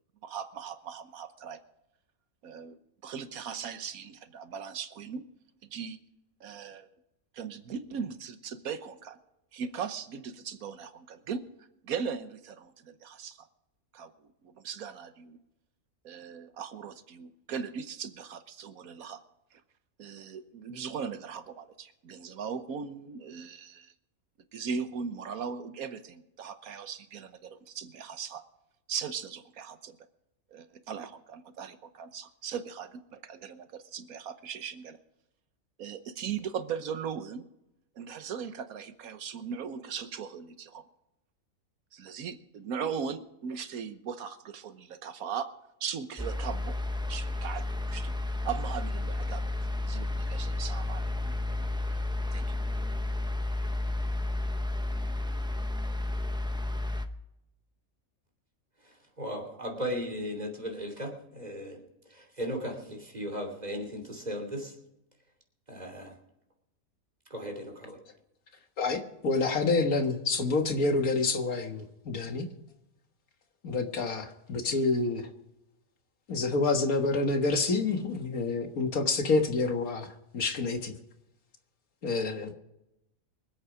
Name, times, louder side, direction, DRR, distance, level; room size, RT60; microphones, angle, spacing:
voice 1, 0.2-1.6 2.4-2.8 3.0-5.3 5.6-6.0 6.4-6.9 7.3-9.2 9.5-11.4 11.8-13.5 13.9-15.4 16.0-19.2 19.5-19.6 20.0-23.9 24.5-28.4 28.9-30.0 30.5-35.0 35.8-37.5 37.9-40.8 41.9-45.5 45.8-46.8 47.1-48.1 48.4-49.5 49.8-52.0 52.3-52.6, right 7 dB, 90° right, 11 dB, 1.4 m, -39 dB
sound 1, 46.2-57.1, left 2 dB, 5° right, 0.5 m, -32 dB
voice 2, 59.2-61.8 62.1-64.7 65.7-66.1 67.3-68.0, equal, 30° right, 2 dB, 3.0 m, -36 dB
voice 3, 68.8-72.5 73.6-75.3 76.3-80.1 80.3-80.9 82.0-82.5, left 3 dB, 90° left, 6 dB, 1.9 m, -28 dB
24.0 x 8.3 x 5.0 m, 0.88 s
omnidirectional pair, 1.5 m